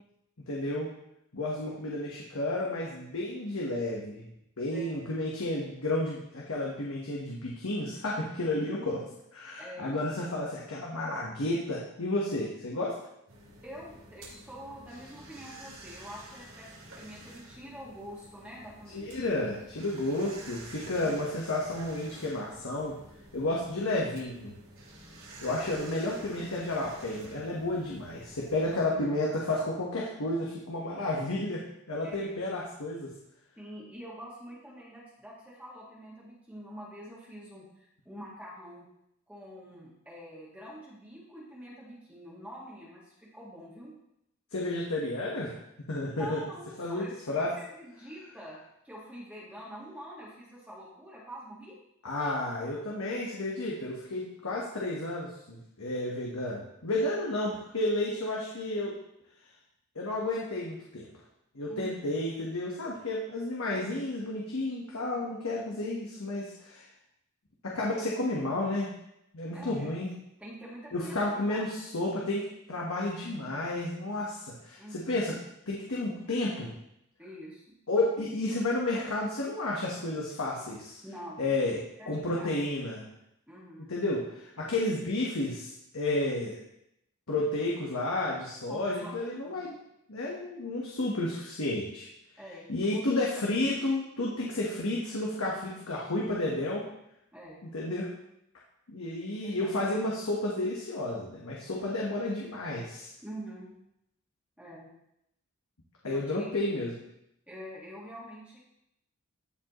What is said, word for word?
entendeu? Gosto de uma comida mexicana, mas bem de leve. Bem, pimentinha, grão de, aquela pimentinha de biquinho, sabe? Aquilo ali eu gosto. É. Agora você fala assim, aquela malagueta. E você? Você gosta? Eu, eu sou da mesma opinião que você. Eu acho que o excesso de pimenta ele tira o gosto, né, da comida. Tira, tira o gosto. Fica uma sensação ruim de queimação. Eu gosto de levinho. Eu acho que a melhor pimenta é a jalapeño. Ela é boa demais. Você pega aquela pimenta, faz com qualquer coisa, fica uma maravilha. Ela tempera as coisas. Sim, e eu gosto muito também da, da que você falou, pimenta biquinho. Uma vez eu fiz um, um macarrão com é, grão de bico e pimenta biquinho. Não, menina, mas ficou bom, viu? Você é vegetariana? Não, você faz muitos pratos. Você acredita que eu fui vegana há um ano? Eu fiz essa loucura, eu quase morri? Ah, eu também, você acredita? Eu fiquei quase três anos é, vegano. Vegano não, porque leite eu acho que eu, eu não aguentei muito tempo. Eu tentei, entendeu? Sabe, porque os animaizinhos, bonitinhos e tal, não quero fazer isso, mas acaba que você come mal, né? É muito é, ruim. Tem que ter muita Eu ficava comendo sopa, tem trabalho demais, nossa. Uhum. Você pensa, tem que ter um tempo. Isso. Ou, e, e você vai no mercado, você não acha as coisas fáceis. Não. É, é com proteína. Uhum. Entendeu? Aqueles bifes é, proteicos lá, de soja, uhum. Ele não vai, né? Não supre o suficiente. É, e aí tudo é frito, tudo tem que ser frito, se não ficar frito, fica ruim pra dedéu. É. Entendeu? E aí eu fazia umas sopas deliciosas, né? Mas sopa demora demais. Uhum. É. Aí eu dropei mesmo. Eu, eu realmente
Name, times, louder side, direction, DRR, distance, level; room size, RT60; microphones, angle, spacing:
voice 1, 0.5-0.9 1.3-4.3 4.6-9.0 9.3-13.0 18.9-23.0 23.3-24.5 25.4-33.1 44.5-45.6 45.9-46.4 46.8-47.5 52.0-59.0 59.9-61.1 61.5-66.8 67.6-68.9 69.3-70.1 70.9-71.7 71.9-75.4 75.7-76.7 77.9-81.0 81.4-81.8 82.1-83.1 83.9-86.6 87.3-89.7 90.1-92.1 92.7-96.8 97.6-98.1 98.9-103.1 106.0-106.9, left 2 dB, 90° left, -4 dB, 1.3 m, -31 dB
voice 2, 8.6-9.0 9.6-9.9 13.6-19.1 21.0-21.2 25.5-25.8 32.0-32.3 33.6-38.9 39.3-43.9 46.2-47.1 47.4-47.5 47.7-48.6 48.8-51.8 61.7-62.0 69.4-69.9 70.4-71.7 74.8-75.2 77.2-77.6 81.0-81.5 82.0-82.5 83.5-83.9 88.7-89.2 89.4-89.6 92.4-93.0 93.6-93.7 97.3-97.6 99.3-99.7 103.2-103.7 104.6-104.9 106.1-106.8 107.5-108.6, equal, 5° right, -6 dB, 1.8 m, -46 dB
sound 1, 13.3-28.9, right 1 dB, 70° right, 2.5 m, -50 dB
14.0 x 4.8 x 3.1 m, 0.80 s
head